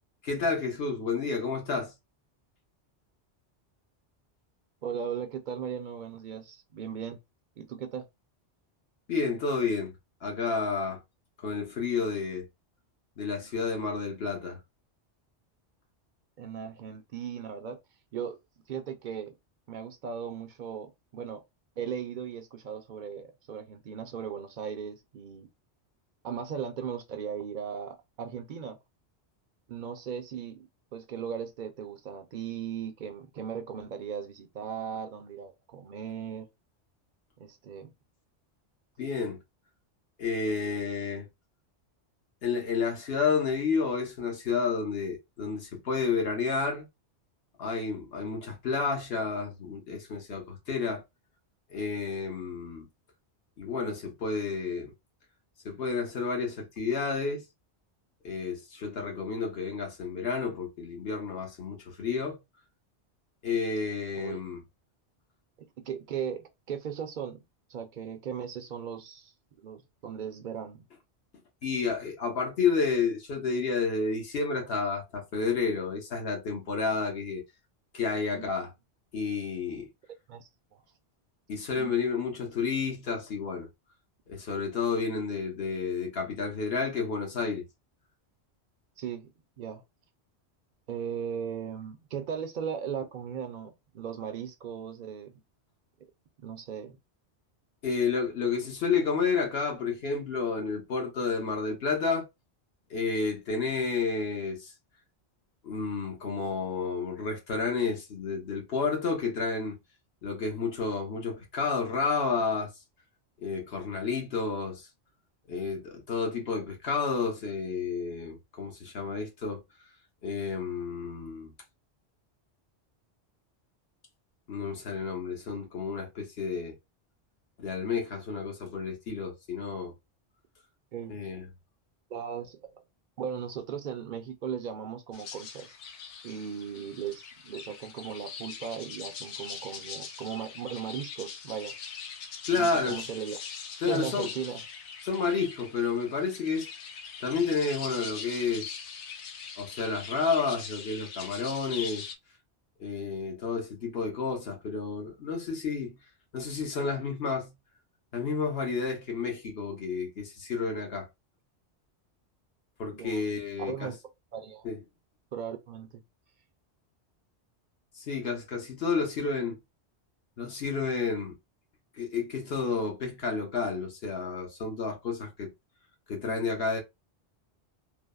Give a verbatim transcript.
¿Qué tal, Jesús? Buen día, ¿cómo estás? Hola, hola, ¿qué tal, Mariano? Buenos días. Bien, bien. ¿Y tú qué tal? Bien, todo bien. Acá con el frío de, de la ciudad de Mar del Plata. En Argentina, ¿verdad? Yo, fíjate que me ha gustado mucho, bueno, he leído y he escuchado sobre, sobre Argentina, sobre Buenos Aires y a más adelante me gustaría ir a Argentina. No sé si, pues, qué lugares te, te gustan a ti, qué, qué me recomendarías visitar, dónde ir a comer, este, Bien. Eh, en, en la ciudad donde vivo es una ciudad donde, donde se puede veranear. Hay, hay muchas playas, es una ciudad costera. eh, y bueno, se puede, se pueden hacer varias actividades. Eh, yo te recomiendo que vengas en verano porque el invierno hace mucho frío. Eh, uy, ¿qué, qué, qué fechas son? O sea, ¿qué, qué meses son los, los donde es verano? Y a, a partir de, yo te diría desde diciembre hasta, hasta febrero, esa es la temporada que, que hay acá. Y, Mes. y suelen venir muchos turistas y bueno, eh, sobre todo vienen de, de- de Capital Federal, que es Buenos Aires. Sí, ya. Eh, ¿qué tal está la, la comida, no? Los mariscos, eh, no sé. Eh, lo, lo que se suele comer acá, por ejemplo, en el puerto de Mar del Plata, eh, tenés mm, como restaurantes de- del puerto que traen lo que es muchos muchos pescados, rabas, eh, cornalitos, eh, t- todo tipo de pescados, eh, ¿cómo se llama esto? Em, no me sale el nombre, son como una especie de, de almejas, una cosa por el estilo, si no... eh, eh, las, bueno, nosotros en México les llamamos como conchas y les, les sacan como la pulpa y hacen como comida, como ma- bueno, mariscos, vaya. No sé claro, cómo se le llama en claro, son, Argentina. son mariscos, pero me parece que es, también tenés, bueno, lo que es, o sea, las rabas, lo que es los camarones, eh, todo ese tipo de cosas, pero no sé si, no sé si son las mismas, las mismas variedades que en México que, que se sirven acá, Ya, porque algo me casi, gustaría, sí, probablemente. sí, casi, casi todo lo sirven, lo sirven, que, eh, que es todo pesca local, o sea, son todas cosas que, que traen de acá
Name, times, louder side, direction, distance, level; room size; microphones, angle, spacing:
voice 1, 0.2-1.9 9.1-9.9 10.2-11.0 11.4-12.5 13.2-14.6 39.0-39.4 40.2-41.3 42.4-46.9 47.6-51.0 51.7-52.8 53.6-54.9 55.6-57.4 58.2-62.4 63.4-64.6 71.6-77.4 77.9-78.7 79.1-79.9 81.5-83.7 84.3-87.6 97.8-102.3 102.9-104.7 105.6-109.8 110.2-112.7 113.4-114.9 115.5-119.6 120.2-121.5 124.5-126.7 127.6-129.9 131.1-131.5 142.4-143.0 143.8-144.3 145.0-146.7 147.2-148.7 149.6-152.1 152.8-156.0 156.3-157.5 158.1-161.1 162.8-163.9 164.6-164.8 167.9-169.6 170.4-171.3 172.0-175.5 176.1-176.8, left 5 dB, 60° left, 1.2 m, -30 dB
voice 2, 4.8-7.2 7.6-8.1 16.4-17.8 18.1-18.4 18.7-19.3 19.7-21.4 21.8-25.5 26.2-28.8 29.7-36.5 37.4-37.9 64.2-64.4 65.8-67.4 67.7-69.3 69.6-70.9 78.3-78.5 80.3-80.5 81.8-81.9 89.0-89.3 89.6-89.8 90.9-95.3 96.4-97.0 130.9-131.2 132.1-132.8 133.2-135.7 136.2-141.8 142.5-143.4 143.9-144.6 162.9-163.3 163.6-164.0 164.3-164.7 165.3-166.0, right 8 dB, 55° right, 0.6 m, -37 dB
sound 1, 135.1-152.1, left 6 dB, 90° left, 0.9 m, -42 dB
3.3 x 2.0 x 2.3 m
omnidirectional pair, 1.2 m